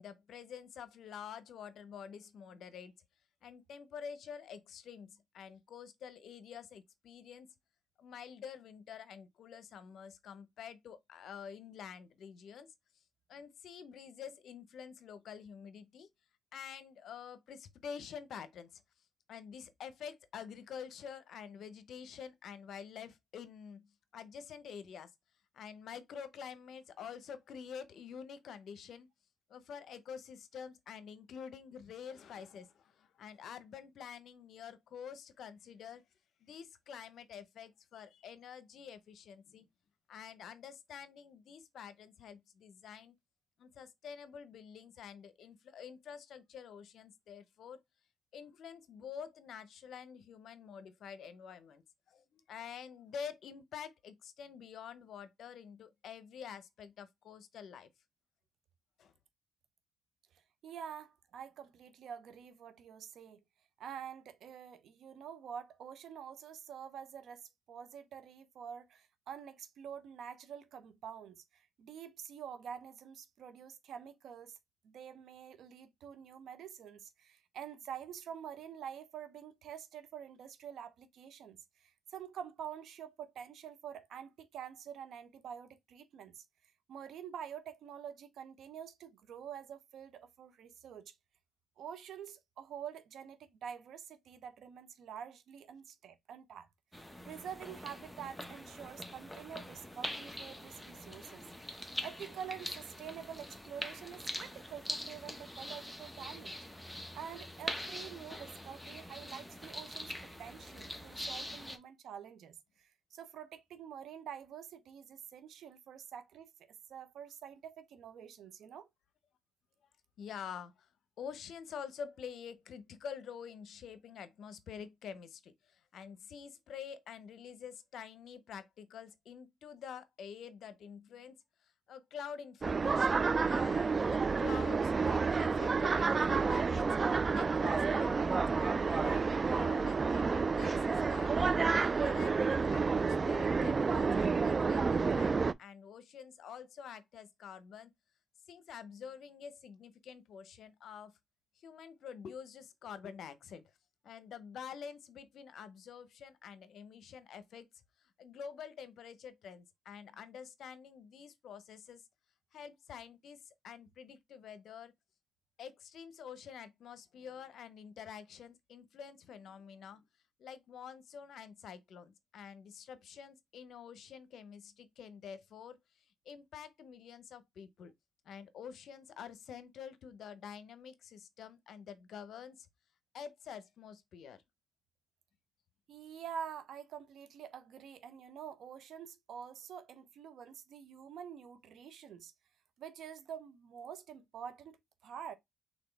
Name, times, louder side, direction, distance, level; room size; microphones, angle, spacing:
voice 1, 0.0-3.0 3.4-7.5 8.0-12.7 13.3-16.1 16.5-18.8 19.3-25.1 25.5-29.1 29.5-36.0 36.4-39.6 40.1-43.2 43.6-47.8 48.3-51.8 52.1-57.9 59.0-59.1 120.2-120.9 121.2-131.4 131.6-141.3 141.8-147.9 148.5-151.1 151.6-153.7 154.0-157.7 158.2-162.0 162.5-164.9 165.6-170.0 170.4-177.9 178.2-182.7 183.1-184.4, left 7 dB, 70° left, 0.7 m, -48 dB
voice 2, 60.6-63.4 63.8-74.5 74.8-86.4 86.9-91.2 91.8-96.7 96.9-101.5 101.7-106.6 107.1-116.5 116.9-118.9 185.9-192.3 192.8-194.8 195.0-195.3, right 8 dB, 70° right, 0.8 m, -47 dB
sound 1, 96.9-111.8, left 1 dB, 5° left, 0.9 m, -44 dB
sound 2, 132.6-145.5, right 4 dB, 35° right, 0.3 m, -30 dB
4.1 x 3.6 x 3.3 m
cardioid pair, 90°, 0 cm